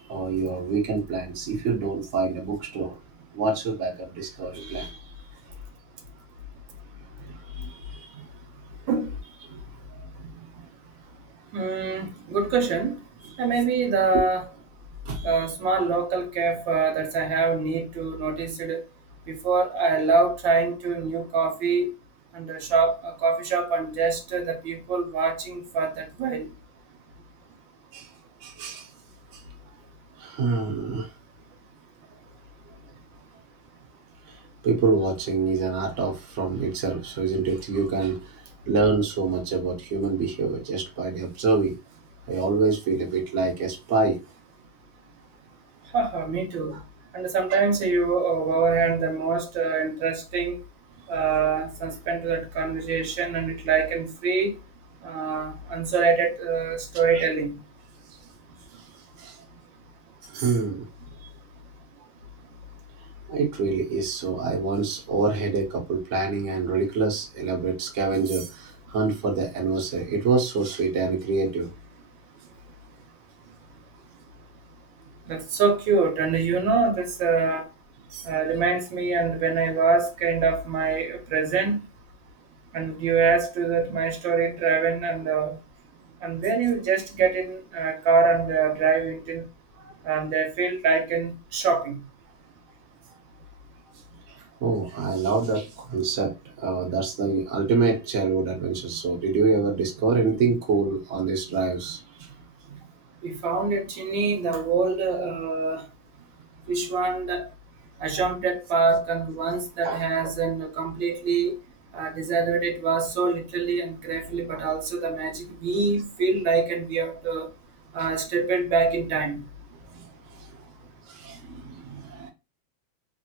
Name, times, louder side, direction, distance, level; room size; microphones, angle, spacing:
voice 1, 0.1-3.0 3.3-5.0 6.9-8.2 9.5-9.6 10.0-10.6 14.1-14.2 15.1-15.3 27.9-28.1 28.4-28.9 29.3-29.4 30.2-31.1 34.6-41.7 42.3-44.2 47.5-47.6 57.1-57.2 59.2-59.4 60.3-60.9 63.3-71.7 78.1-78.2 89.8-89.9 94.6-102.3 102.7-102.8 109.8-110.0 117.9-118.0 119.9-120.1 121.1-122.3, right 4 dB, 55° right, 0.9 m, -26 dB
voice 2, 11.5-13.0 13.4-14.4 15.2-18.8 19.3-21.9 22.3-26.5 45.9-46.8 47.1-50.6 51.1-54.5 55.0-57.5 75.3-77.7 78.2-81.8 82.7-85.6 86.2-89.5 90.0-92.0 103.2-105.8 106.7-107.5 108.0-111.5 111.9-117.5 117.9-119.4, right 4 dB, 75° right, 1.4 m, -25 dB
3.3 x 2.5 x 2.7 m
omnidirectional pair, 2.2 m